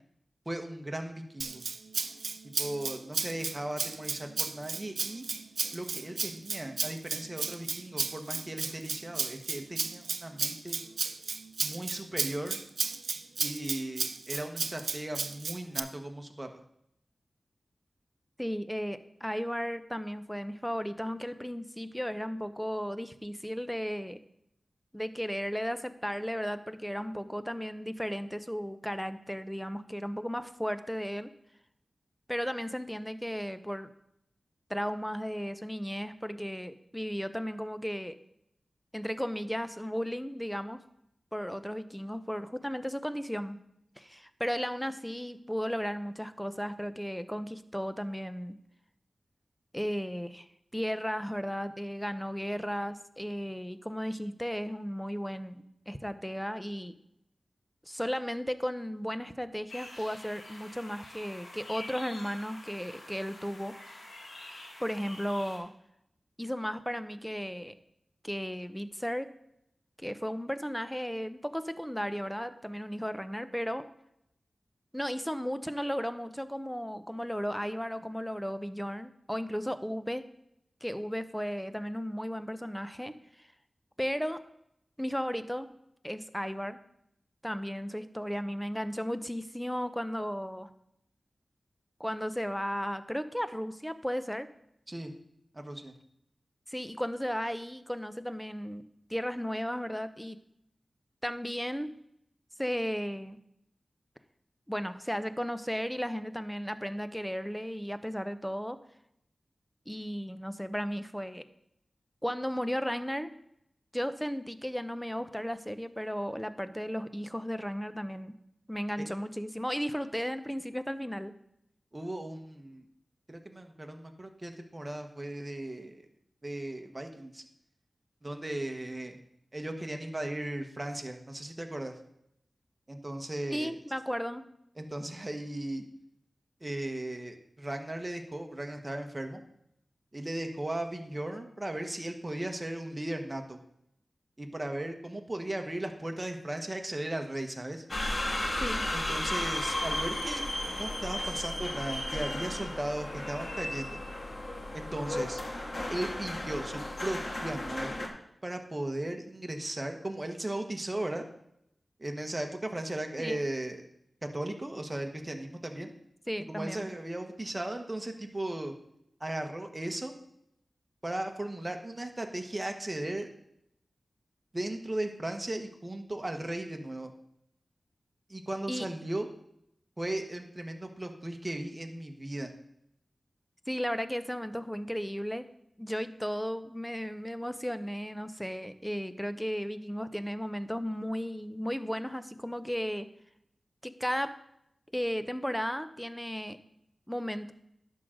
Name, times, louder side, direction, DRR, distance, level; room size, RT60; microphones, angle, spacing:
voice 1, 0.4-1.6 2.4-5.3 5.7-10.9 11.6-12.6 13.4-16.6 94.9-95.1 95.5-95.9 119.0-119.1 121.9-122.8 123.3-126.0 126.4-127.4 128.2-129.2 129.5-131.9 132.9-133.8 134.8-135.8 136.6-139.4 140.1-143.6 144.4-147.8 148.9-154.0 154.7-155.4 155.9-158.1 158.4-161.2 162.0-163.9 164.2-165.9 166.5-168.8 169.2-170.1 171.0-173.3 174.5-177.1 178.3-179.3 180.0-182.5, right 1 dB, 30° right, 4 dB, 1.3 m, -37 dB
Rattle (instrument), 1.4-15.8, right 4 dB, 85° right, 0.4 m, -34 dB
voice 2, 18.4-24.2 24.9-31.3 32.3-33.9 34.7-38.2 38.9-40.8 41.3-43.6 44.0-48.6 49.7-50.5 50.7-56.9 57.9-63.7 64.8-65.7 66.4-67.7 68.2-69.3 70.0-73.9 74.9-80.2 80.8-83.1 83.4-83.5 84.0-84.4 85.0-85.7 86.0-86.8 87.4-90.7 92.0-94.5 96.7-98.8 99.1-100.4 101.2-101.9 102.6-103.4 104.7-108.8 109.9-111.4 112.2-113.4 113.9-118.3 118.7-121.3 133.5-134.4 148.6-148.9 163.2-163.4 166.3-166.9 178.7-178.9 183.7-185.5 185.8-193.1 193.8-194.3 194.9-196.6 197.1-197.5, equal, 5° left, 11 dB, 0.7 m, -35 dB
sound 1, 59.7-65.6, left 2 dB, 85° left, 1.8 m, -47 dB
sound 2, 147.9-158.1, left 1 dB, 45° left, 1.6 m, -34 dB
11.0 x 3.8 x 6.4 m, 0.77 s
cardioid pair, 45°, 0 cm